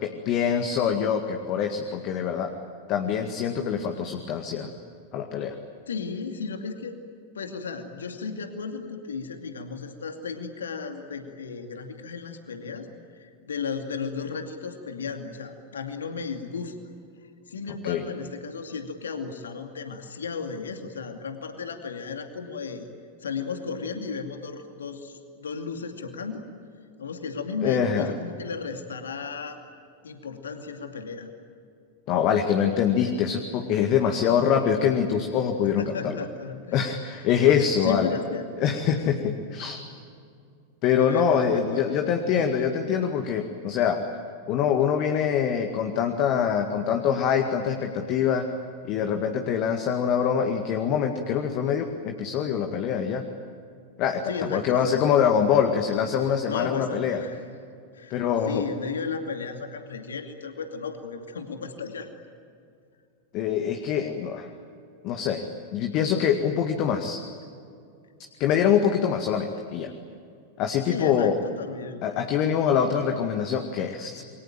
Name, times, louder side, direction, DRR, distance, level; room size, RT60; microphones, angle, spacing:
voice 1, 0.0-2.5 2.9-4.7 5.1-5.6 17.8-18.0 27.6-28.1 32.1-36.2 36.7-38.1 38.6-39.8 40.8-44.0 44.5-48.5 48.8-53.2 54.0-57.2 58.1-58.7 63.3-64.5 65.0-65.4 65.7-67.2 68.4-69.9 70.6-71.4 72.0-74.2, left 8 dB, 40° left, 5 dB, 1.9 m, -24 dB
voice 2, 5.9-7.0 7.3-16.8 17.2-22.9 23.2-26.4 27.0-29.6 30.0-31.3 34.1-34.2 35.8-37.3 37.8-38.5 40.9-42.4 54.3-55.1 56.4-57.4 57.9-62.1 70.9-72.0, left 5 dB, 70° left, 5 dB, 2.5 m, -34 dB
27.5 x 24.0 x 9.1 m, 2.4 s
figure-of-eight pair, 90°, 0 cm